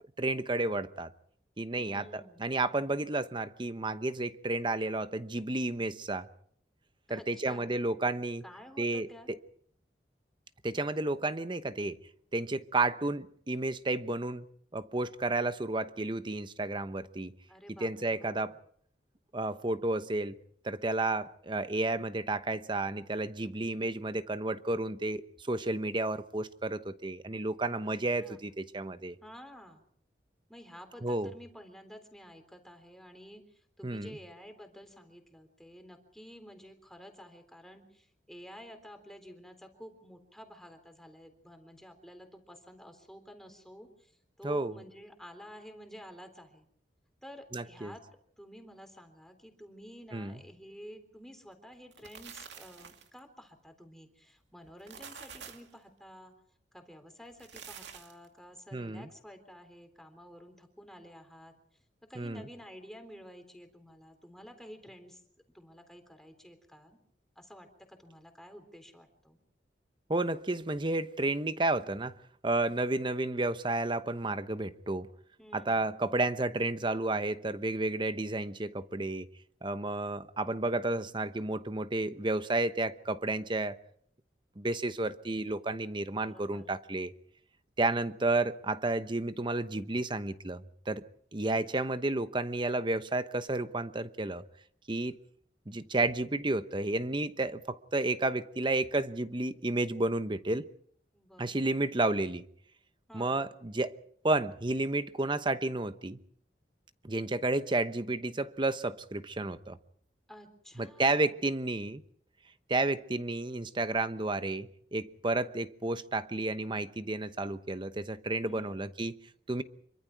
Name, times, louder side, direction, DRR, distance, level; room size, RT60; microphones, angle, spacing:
voice 1, 0.2-1.1 1.6-6.3 7.1-8.4 8.8-9.4 10.6-12.0 12.3-14.5 14.7-17.3 17.7-18.5 19.3-20.4 20.6-29.2 31.0-31.3 33.8-34.2 44.4-44.8 47.5-47.9 50.1-50.4 58.7-59.1 62.2-62.4 70.1-72.1 72.4-75.1 75.5-79.3 79.6-83.8 84.6-87.1 87.8-91.0 91.3-94.4 94.9-95.2 95.7-100.7 101.4-102.4 103.1-104.0 104.2-106.2 107.0-109.8 110.8-112.0 112.7-119.1 119.5-119.6, right 2 dB, 25° right, 12 dB, 0.9 m, -31 dB
voice 2, 1.8-2.5 7.1-7.7 8.4-9.3 17.5-18.6 27.8-27.9 28.2-28.4 29.2-29.8 30.5-46.7 47.2-48.0 48.4-56.3 56.7-61.5 62.0-65.2 65.5-67.0 67.4-69.4 75.4-75.9 86.1-86.8 101.1-101.7 103.1-103.5 110.3-111.3 118.4-118.9, equal, ahead, 5 dB, 3.6 m, -51 dB
sound 1, 51.7-53.2 54.6-55.7 57.3-58.3, right 7 dB, 85° right, 2.5 m, -48 dB
26.5 x 24.0 x 4.7 m, 0.64 s
head